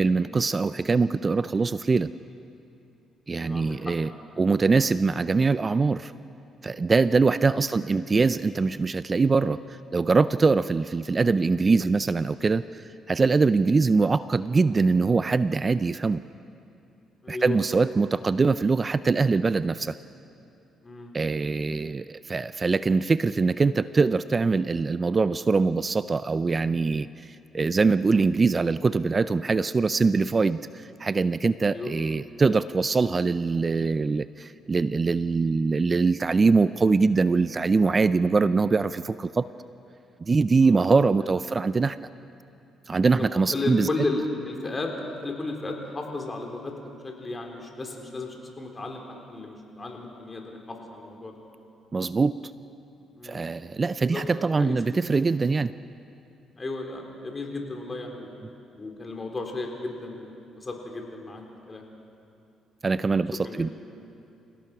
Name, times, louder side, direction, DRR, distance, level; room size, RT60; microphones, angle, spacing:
voice 1, 0.0-2.1 3.3-4.1 4.4-6.1 6.6-9.6 9.9-12.8 13.1-16.2 17.3-20.0 21.1-27.3 27.5-39.5 40.2-42.0 42.9-43.9 51.9-52.4 53.2-55.7 62.8-63.7, right 4 dB, 30° right, 15 dB, 0.4 m, -23 dB
voice 2, 3.4-3.9 4.3-4.4 7.7-7.8 17.2-17.6 20.8-21.1 31.7-31.9 40.6-40.9 41.5-41.7 43.2-51.4 53.2-53.4 54.1-54.2 54.6-55.1 56.6-58.3 58.8-61.8 63.4-63.7, left 2 dB, 30° left, 2 dB, 4.0 m, -34 dB
27.5 x 17.5 x 6.1 m, 2.7 s
supercardioid pair, 75°, 0 cm